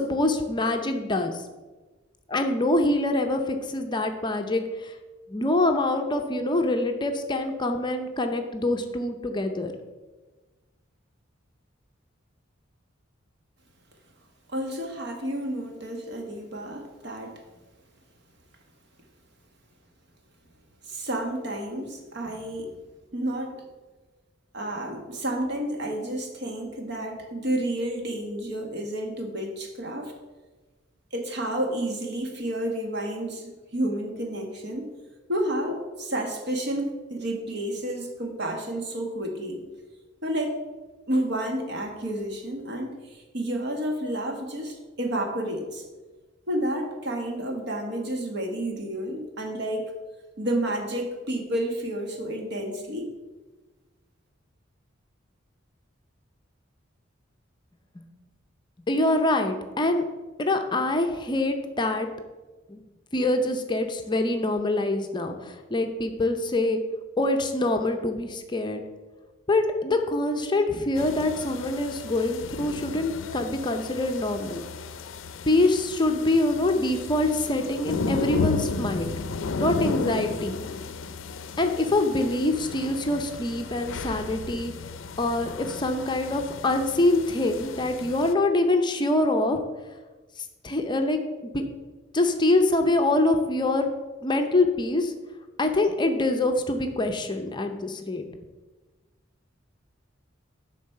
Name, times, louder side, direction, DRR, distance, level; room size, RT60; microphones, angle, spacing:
voice 1, 0.0-1.4 2.3-4.9 5.3-9.7 57.9-58.0 58.9-60.1 60.4-62.1 62.7-62.8 63.1-66.8 67.2-68.8 69.5-74.6 75.5-79.1 79.6-80.6 81.6-84.7 85.2-89.6 90.6-91.2 91.5-91.7 92.1-93.9 94.2-95.1 95.6-98.2, left 2 dB, 25° left, 5 dB, 0.6 m, -25 dB
voice 2, 14.5-17.4 20.8-22.7 23.1-23.6 24.5-30.1 31.1-34.9 35.3-39.6 40.2-40.6 41.1-45.8 46.5-49.9 50.4-53.1, right 1 dB, 60° right, 3 dB, 1.3 m, -30 dB
sound 1, 70.9-88.3, left 4 dB, 75° left, 0.5 m, -34 dB
9.9 x 4.0 x 5.6 m, 1.2 s
head